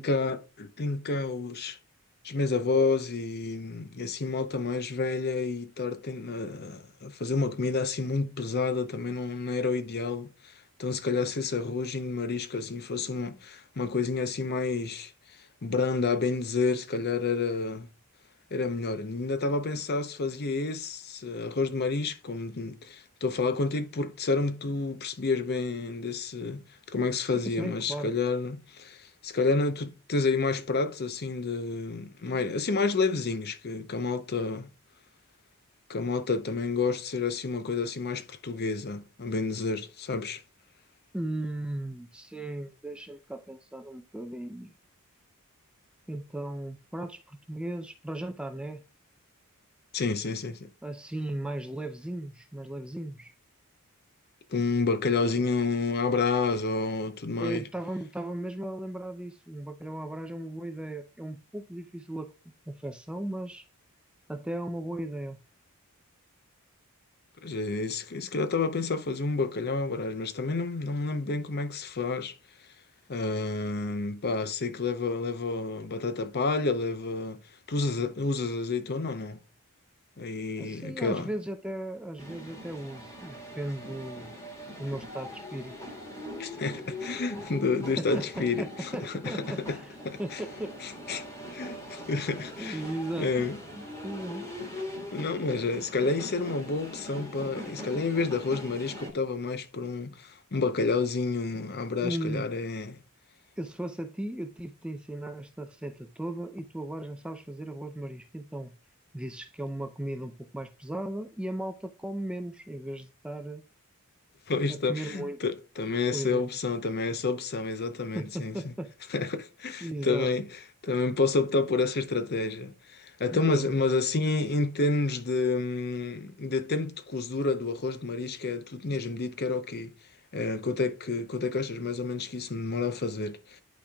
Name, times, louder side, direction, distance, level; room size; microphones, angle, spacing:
voice 1, 0.0-1.8 2.2-10.3 10.8-15.1 15.6-17.9 18.5-34.7 35.9-40.4 49.9-50.7 54.5-57.6 67.4-72.4 73.1-77.4 77.7-79.4 80.2-81.3 86.4-89.8 90.0-90.4 90.8-91.2 91.5-92.8 93.2-93.6 95.1-103.0 114.5-118.7 119.1-120.5 120.8-129.9 130.3-133.6, left 3 dB, 45° left, 0.7 m, -29 dB
voice 2, 27.3-28.1 41.1-44.7 46.1-48.8 50.8-53.3 55.3-55.4 57.4-62.3 62.7-63.6 64.3-65.4 80.6-84.3 84.8-85.8 88.0-90.8 92.6-93.3 93.8-94.5 102.0-102.5 103.6-108.8 109.1-113.6 114.7-115.4 116.1-116.6 118.1-118.9 119.8-120.4 123.3-123.7, right 1 dB, 5° right, 0.5 m, -36 dB
sound 1, 82.2-99.1, left 1 dB, 15° left, 2.2 m, -42 dB
11.5 x 4.2 x 2.2 m
head